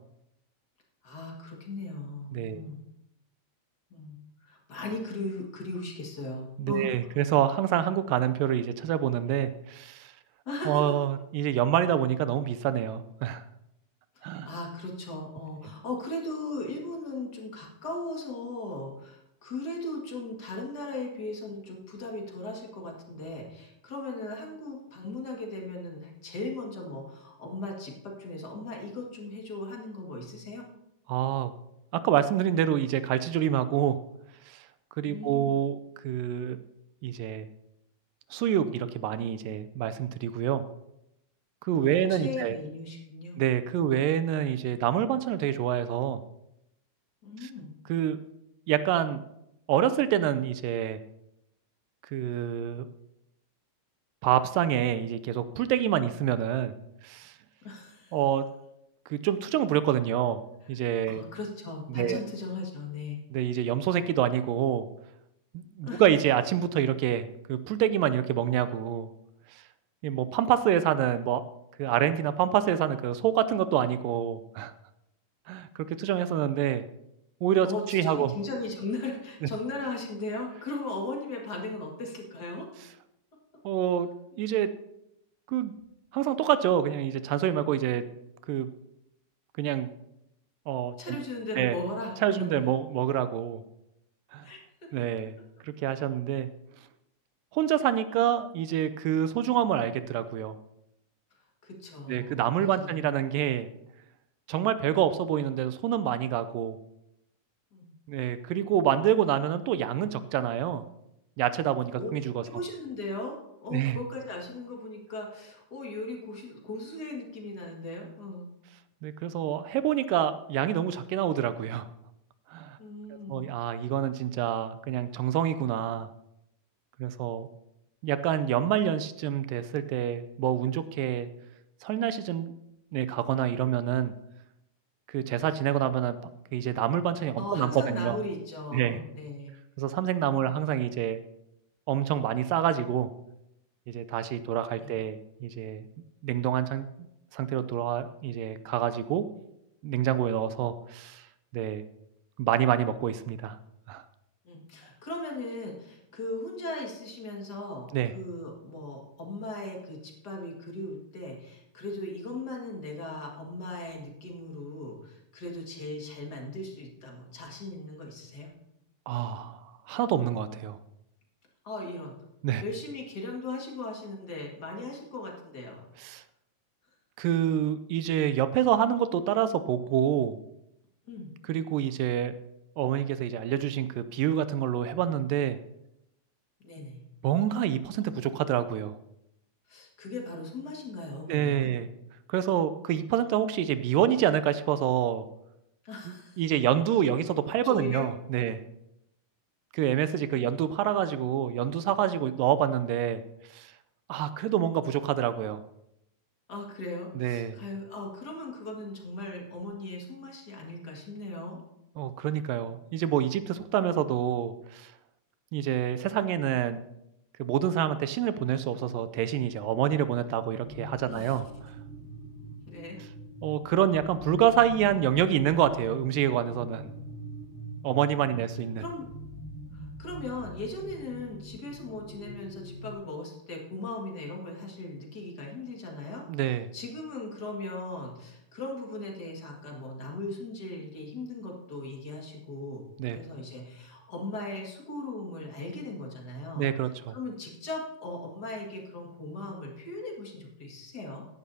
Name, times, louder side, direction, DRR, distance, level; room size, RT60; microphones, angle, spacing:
voice 1, 1.0-2.8 3.9-7.2 10.5-11.0 14.2-30.7 35.0-35.6 41.8-43.4 43.8-44.0 47.2-47.7 57.6-58.2 61.1-63.2 65.8-66.0 77.6-82.7 91.0-92.7 94.4-94.6 101.6-103.1 107.7-107.9 111.9-112.1 112.4-113.4 113.6-118.5 122.8-123.5 137.4-139.6 140.4-140.6 144.8-144.9 154.4-168.5 171.6-172.2 172.6-175.8 181.1-181.3 186.6-187.0 189.7-191.8 195.8-196.5 197.6-198.1 200.3-200.5 206.5-211.6 221.1-221.4 222.7-223.0 228.1-228.4 228.8-229.1 229.7-242.9 243.1-246.7 247.1-251.3, left 2 dB, 35° left, 0 dB, 2.0 m, -38 dB
voice 2, 6.6-10.1 10.7-13.4 14.2-14.5 31.1-31.5 31.9-34.0 34.5-34.6 35.0-35.8 36.0-36.6 37.0-37.5 38.3-40.6 41.6-42.6 43.4-46.2 47.4-47.5 47.9-48.2 48.7-49.2 49.7-51.0 52.1-52.9 54.2-56.7 57.0-57.3 58.1-58.5 59.1-60.4 60.7-61.2 61.9-62.2 63.3-64.9 65.5-69.1 70.0-71.5 71.8-74.7 75.5-76.9 77.4-78.3 83.7-84.1 84.4-84.7 85.5-85.7 86.1-88.0 88.5-88.7 89.6-89.9 90.7-91.0 91.6-91.8 92.2-93.6 94.3-94.5 94.9-95.4 95.6-96.5 97.5-100.6 102.1-103.7 104.5-106.8 108.1-110.8 111.4-112.4 113.7-114.0 119.0-121.9 122.5-122.8 123.3-126.1 127.0-127.5 128.0-131.3 131.8-132.6 132.9-134.1 135.1-136.2 136.5-138.2 138.7-139.0 139.8-141.2 141.9-143.1 143.9-145.9 146.2-146.9 147.3-149.2 149.8-151.2 151.5-151.9 152.4-153.6 153.9-154.0 157.9-158.1 169.1-169.6 169.9-170.8 172.4-172.6 176.0-176.2 177.2-180.4 181.5-182.3 182.8-185.6 187.2-189.0 191.3-191.9 192.3-195.3 196.1-198.6 199.7-203.2 203.5-203.7 204.1-205.6 207.2-207.6 212.0-214.9 215.5-216.8 217.4-221.4 223.4-226.9 227.8-228.8 236.3-236.7 243.0-243.2 246.6-247.2, right 11 dB, 90° right, 13 dB, 2.3 m, -27 dB
sound 1, 220.6-232.9, right 1 dB, 75° right, 3.5 m, -43 dB
16.0 x 11.0 x 2.8 m, 0.82 s
omnidirectional pair, 3.8 m